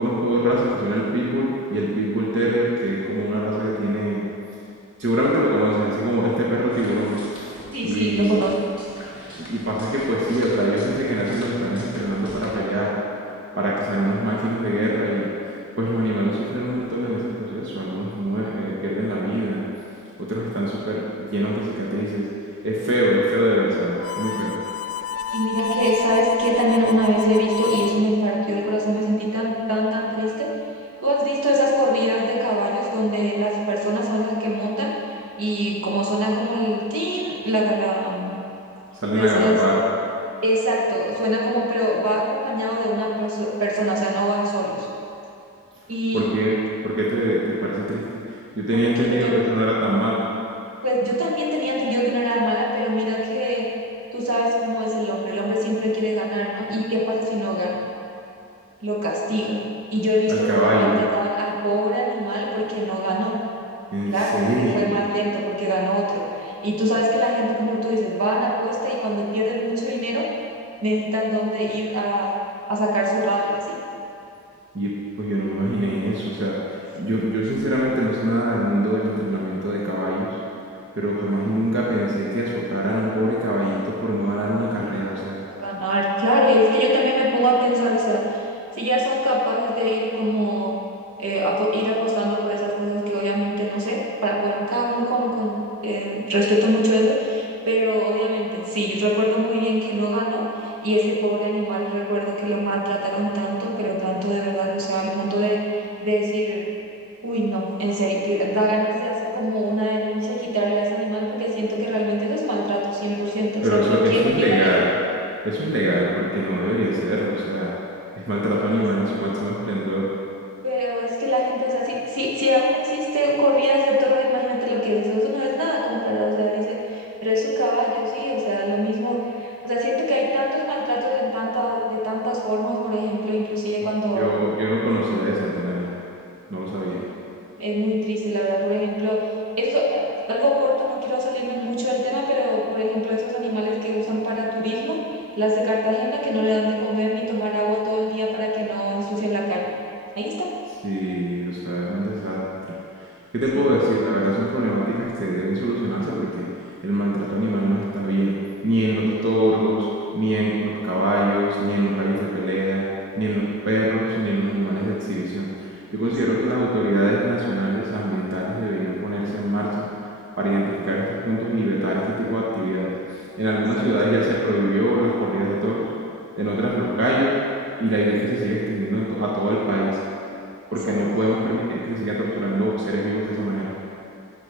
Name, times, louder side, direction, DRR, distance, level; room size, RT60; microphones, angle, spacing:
voice 1, 0.0-4.2 5.0-7.1 7.8-8.4 9.4-13.0 13.5-15.3 15.8-19.7 20.2-22.2 22.6-24.6 38.9-39.9 46.1-46.5 46.8-48.0 48.3-50.3 60.3-61.0 63.9-65.0 74.7-80.4 81.0-85.4 113.6-114.9 115.4-117.7 118.1-120.1 134.1-135.9 136.5-137.0 150.8-152.8 153.3-156.5 156.8-159.9 160.1-162.8 163.2-169.9 170.4-172.9 173.4-175.9 176.4-177.4 177.8-180.0 180.7-183.7, right 1 dB, 55° right, -5 dB, 0.9 m, -23 dB
sound 1, 6.7-12.6, equal, 25° right, 1.6 m, -41 dB
voice 2, 7.7-8.5 20.6-21.0 25.3-30.5 31.0-38.4 39.1-39.6 40.4-44.9 45.9-46.2 48.7-49.4 50.8-53.7 54.1-57.8 58.8-59.6 59.9-63.4 64.1-70.3 70.8-72.3 72.7-73.8 77.1-77.2 85.2-88.5 88.8-90.8 91.2-105.6 106.0-106.7 107.2-114.8 115.8-115.9 118.5-118.8 120.6-134.3 137.0-137.1 137.6-139.2 139.6-145.0 145.3-149.7 150.2-150.5 153.5-153.7 159.1-159.2 166.0-166.4 173.7-173.8 180.9-181.0, equal, 85° right, -3 dB, 1.4 m, -23 dB
Harmonica, 24.0-28.0, left 7 dB, 70° left, 0.3 m, -30 dB
11.5 x 6.0 x 3.3 m, 2.7 s
head